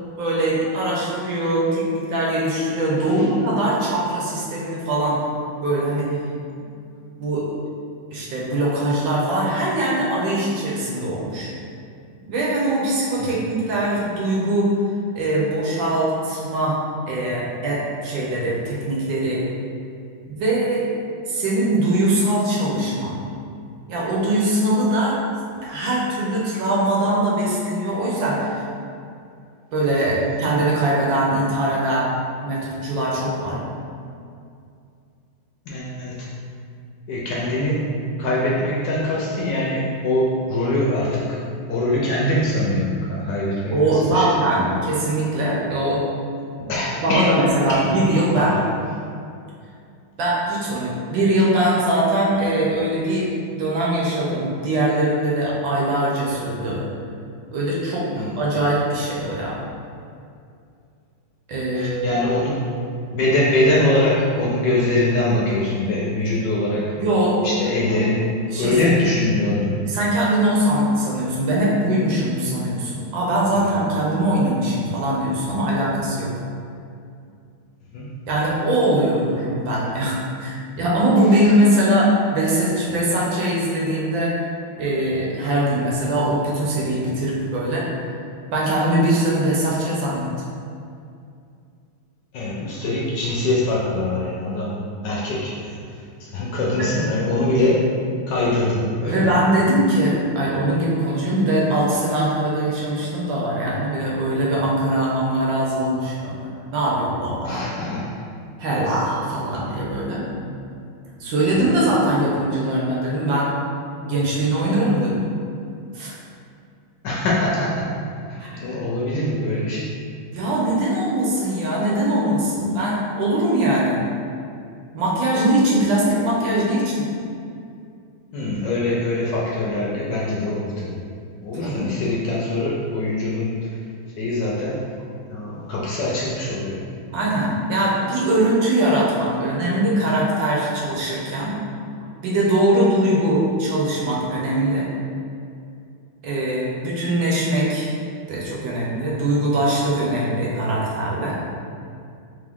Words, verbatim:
böyle araştırıyor, teknikler geliştiriyor. Doğuya kadar çakra sistemini falan böyle hani bu işte blokajlar falan her yerde arayış içerisinde olmuş. Ve hani o psikoteknikler, duygu e, boşaltma e, e, şeyleri, teknikleri ve senin duyusal çalışman. Ya o duyusalı da her türlü travmadan da besleniyor. O yüzden böyle kendini kaybeden, intihar eden metotçular çok var. Evet. E, kendini kaybetmekten kastın yani o rolü artık o rolü kendi mi sanıyor ka- kaybetmek O nasıl bir şey? zaten kesinlikle o bana da mesela bir yıl ben ben hiç unutmuyorum. Bir yıl ben zaten e, öyle bir dönem yaşadım. Diğerlerinde de aylarca sürdü. Öyle çok acayip bir şey o ya. E, Yani onu beden beden olarak onun gözlerinden bakıyorsun ve vücudu olarak yo işte ellerin şey öyle mi düşündün orada? sen kendini o san- sanıyorsun. Ben hep buymuşum sanıyorsun. Aa ben zaten kendimi oynamışım falan diyorsun ama alakası yok. Hı. Yani o oluyorum ben. Ya ama bu benim mesela Behzat, Behzat Ç'yi izlediğimde e, her gün mesela o bütün seriyi bitirip böyle ben kendimi bir sene Behzat Ç zannettim. Evet, üstelik cinsiyet farkı da var yani adam erkek sen kadınsın hani onu bile kaydırdın Ve yani. ben dedim ki ay onun gibi konuşuyorum. Bir de altı sene Ankara'da yaşamıştım da var yani. Bir de öyle bir Ankara Ankarazı olmuş ki böyle. Ne yapıyorsun baba? Helal falan diye böyle. Söyledim de zaten yapımcılarına dedim ben gençliğini oynarım dedim. O- Olabilir mi böyle bir şey? Ya neden olmasın ya neden olmasın? Ben olurum yani. Makyaj ne için? Plastik makyaj ne için? Hmm, öyle öyle faktörlerle bence de olur tabii. Olursun Tabii. istedikten sonra oyunculuğun şeyi zaten e, kapısı açılmış oluyor. Aynen. Ya bir örüntü yaratmak önemli karakter çalışırken. Bir de doğru duygu çalışmak önemli. Ee, bütünleşmek de çok önemli. Duygudaşlık önemli karakterle.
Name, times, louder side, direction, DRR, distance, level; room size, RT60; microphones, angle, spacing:
voice 1, 0.2-5.2 5.6-6.1 7.2-7.4 8.1-11.5 12.2-14.7 15.1-16.8 17.1-19.4 20.3-20.9 21.3-23.2 23.9-25.2 25.6-28.6 29.7-32.1 32.4-33.7 43.7-46.0 47.0-48.6 50.2-56.8 57.5-59.6 61.5-62.1 67.0-67.5 68.5-68.8 69.8-76.3 78.3-84.3 84.8-88.1 88.5-90.3 96.8-96.9 99.0-107.6 108.6-110.3 111.1-113.5 114.0-115.2 115.9-116.1 118.4-118.8 120.3-124.0 124.9-127.0 131.6-131.9 137.1-141.6 142.2-144.9 146.2-147.9 148.3-151.4, right 1 dB, 70° right, -5 dB, 1.5 m, -21 dB
voice 2, 35.7-36.3 37.1-37.8 38.2-44.8 46.7-47.4 47.7-48.0 48.3-48.6 58.2-58.4 61.7-62.7 63.1-66.9 67.4-69.8 73.5-73.8 77.9-78.1 92.3-94.7 95.0-95.7 96.2-97.9 98.3-99.4 107.4-108.3 111.7-111.8 117.0-117.9 118.3-119.9 128.3-131.0 131.4-133.7 134.2-134.8 135.3-136.8, left 1 dB, 70° left, -5 dB, 1.1 m, -23 dB
3.7 x 3.1 x 3.5 m, 2.4 s
omnidirectional pair, 2.3 m